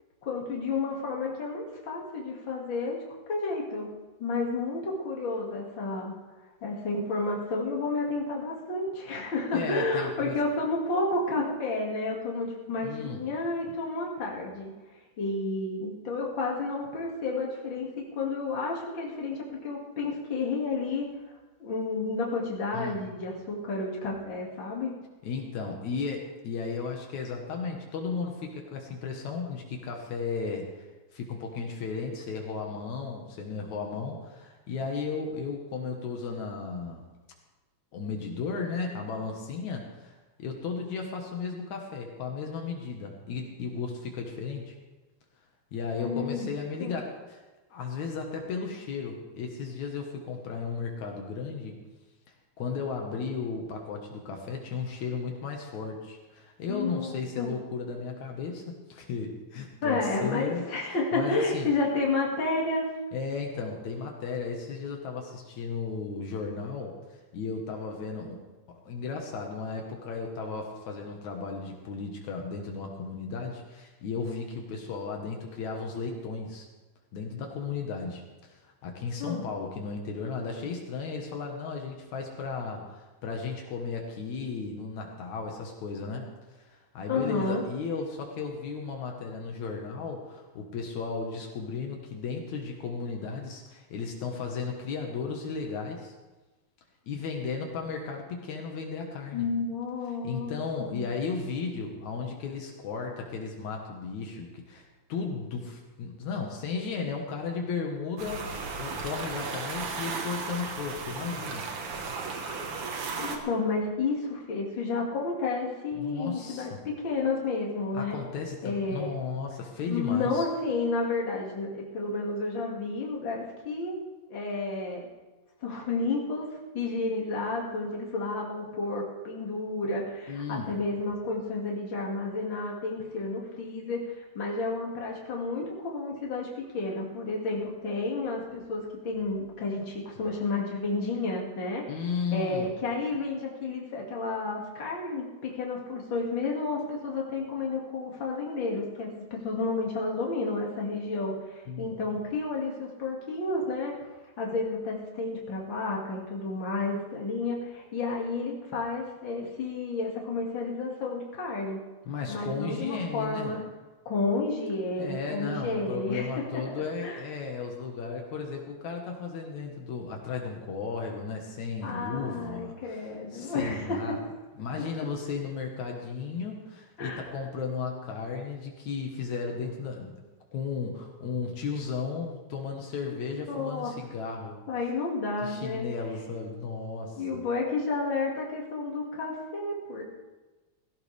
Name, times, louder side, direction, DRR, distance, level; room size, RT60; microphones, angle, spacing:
voice 1, 0.2-3.0 3.3-3.9 4.2-6.2 6.6-14.7 15.2-17.9 18.1-21.1 21.6-24.9 46.0-47.0 56.7-57.5 59.8-62.9 79.2-79.5 87.1-87.6 99.3-101.1 113.2-118.2 118.6-119.1 119.9-124.0 124.3-125.1 125.6-126.5 126.7-142.0 142.3-153.9 154.4-161.8 162.3-163.6 164.1-167.2 171.8-174.0 177.0-177.3 183.1-183.2 183.5-183.9 184.7-185.9 187.2-190.0, left 3 dB, 40° left, -2 dB, 2.8 m, -31 dB
voice 2, 9.5-10.4 12.8-13.2 22.7-23.0 25.2-37.0 37.9-44.8 45.7-47.4 47.7-51.8 52.6-60.7 61.1-61.7 63.1-66.9 67.3-68.4 68.9-76.7 77.1-86.3 86.6-96.1 97.1-99.5 100.2-104.8 105.1-111.7 116.0-116.8 117.9-120.5 130.3-130.7 141.9-142.7 151.7-151.9 162.1-163.5 165.0-174.2 174.6-180.2 180.5-184.6 185.4-187.4, left 5 dB, 80° left, 1 dB, 2.8 m, -35 dB
sound 1, 108.2-113.4, right 4 dB, 55° right, 2.2 m, -35 dB
17.0 x 16.5 x 3.4 m, 1.2 s
omnidirectional pair, 3.3 m